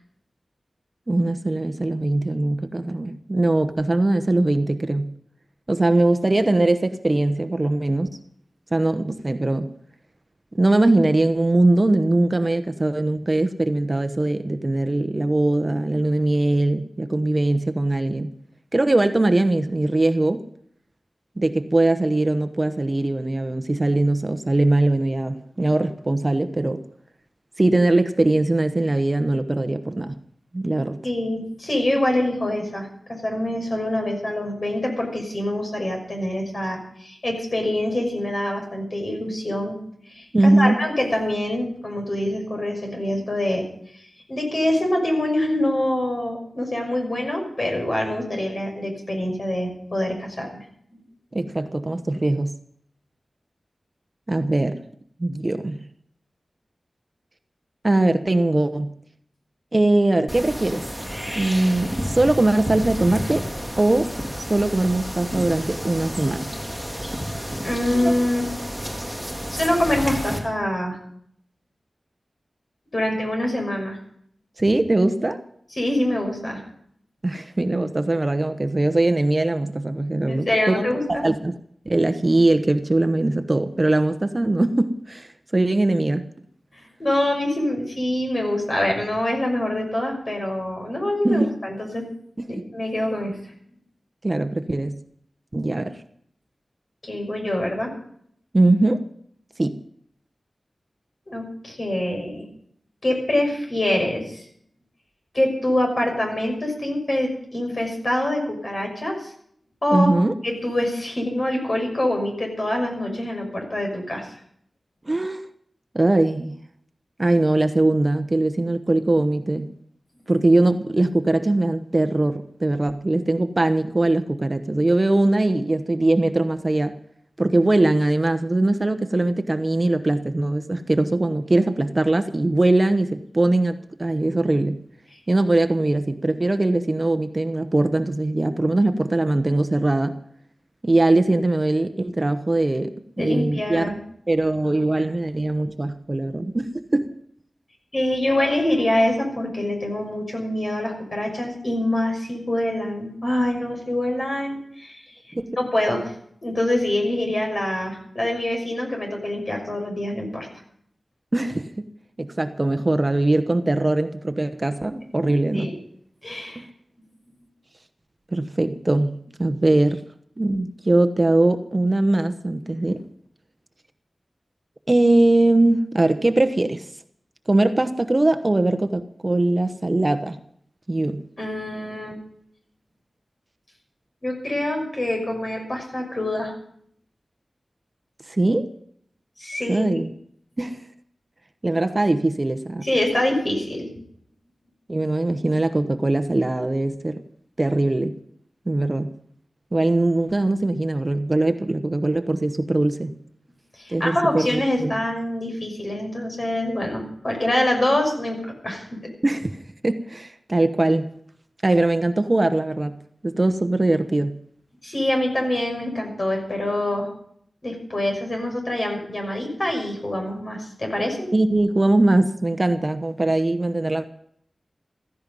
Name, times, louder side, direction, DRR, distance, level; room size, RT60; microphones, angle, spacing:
voice 1, 1.1-5.1 5.7-8.1 8.7-9.7 10.5-18.3 18.7-20.4 21.4-26.8 27.6-30.2 30.5-31.0 40.3-40.8 51.3-52.6 54.3-54.8 55.2-55.8 57.8-58.9 59.7-60.9 61.3-63.5 63.7-64.1 64.4-66.5 74.6-75.4 77.2-80.8 81.1-81.5 81.9-86.3 91.2-91.5 92.4-92.6 94.2-95.0 95.5-96.0 98.5-99.1 99.6-99.8 109.9-110.3 115.1-115.4 115.9-116.5 117.2-119.7 120.3-127.0 127.4-134.8 135.3-140.2 140.8-144.0 144.3-147.1 155.3-155.6 161.3-161.9 162.2-165.7 166.6-166.7 168.3-170.0 170.4-173.0 174.9-176.9 177.5-180.4 180.9-181.2 188.3-188.7 189.7-190.1 190.6-190.8 191.6-192.9 194.9-197.2 197.6-198.1 198.7-199.1 199.7-203.1 203.9-205.0 209.2-209.5 209.8-211.1 211.6-214.4 221.3-224.1, right 2 dB, 30° right, 9 dB, 1.0 m, -21 dB
voice 2, 31.0-39.8 40.1-43.7 44.3-50.6 67.6-68.5 69.5-71.0 72.9-74.0 75.8-76.6 80.3-81.3 86.7-92.1 92.5-93.4 97.0-97.9 101.3-102.4 103.0-104.5 105.3-109.3 109.8-110.1 110.4-114.3 143.2-144.0 147.9-155.0 155.6-156.1 156.4-160.5 165.2-165.7 166.2-166.7 181.4-182.2 184.2-186.5 189.4-189.8 192.8-193.9 203.8-209.0 214.8-217.1 217.6-221.3, left 1 dB, 45° left, 2 dB, 6.0 m, -25 dB
sound 1, 60.3-70.4, equal, 10° left, 3.9 m, -31 dB
16.0 x 15.0 x 5.4 m, 0.66 s
wide cardioid pair, 90°, 0 cm